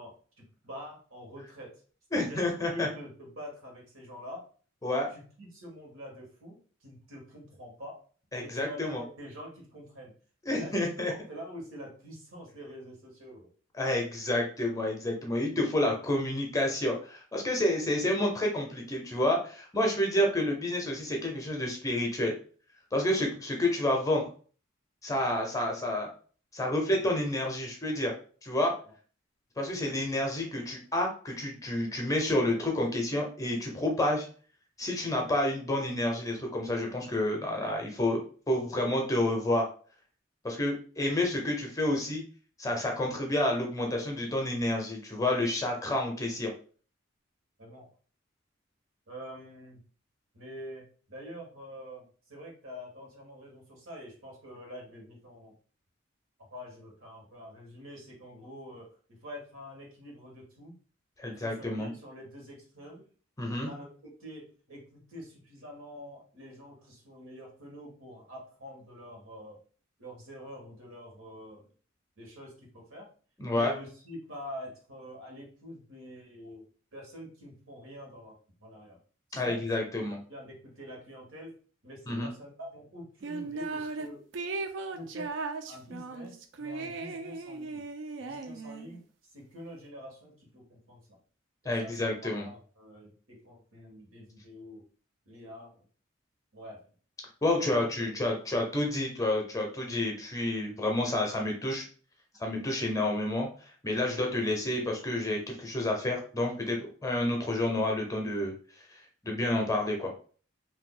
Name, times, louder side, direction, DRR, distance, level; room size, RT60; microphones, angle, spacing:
voice 1, 0.0-1.8 2.1-4.5 5.1-8.0 8.4-10.1 10.5-13.5 47.6-47.9 49.1-49.8 50.3-50.8 51.1-55.5 56.5-60.8 61.3-63.0 63.6-69.6 70.0-71.7 72.2-73.1 73.5-79.0 79.3-79.6 80.0-81.6 81.8-84.2 84.9-85.3 85.7-87.8 88.2-91.2 91.6-94.8 95.2-95.9 96.5-96.9 97.6-98.1 102.7-102.8, equal, 85° right, -1 dB, 1.3 m, -46 dB
voice 2, 2.1-2.9 4.8-5.1 8.3-9.0 10.5-11.1 13.7-22.3 22.9-24.3 25.0-26.1 26.5-28.1 28.4-28.7 29.6-34.3 34.8-39.7 40.4-42.2 42.6-46.5 61.2-61.9 63.4-63.7 73.4-73.7 79.3-80.2 82.1-82.3 91.6-92.5 97.4-101.8 102.4-103.5 103.8-108.5 109.2-110.1, left 1 dB, 15° left, 1 dB, 0.6 m, -29 dB
sound 1, 83.2-84.1 84.3-89.0, right 3 dB, 60° right, 0.4 m, -37 dB
2.7 x 2.2 x 3.8 m, 0.42 s
head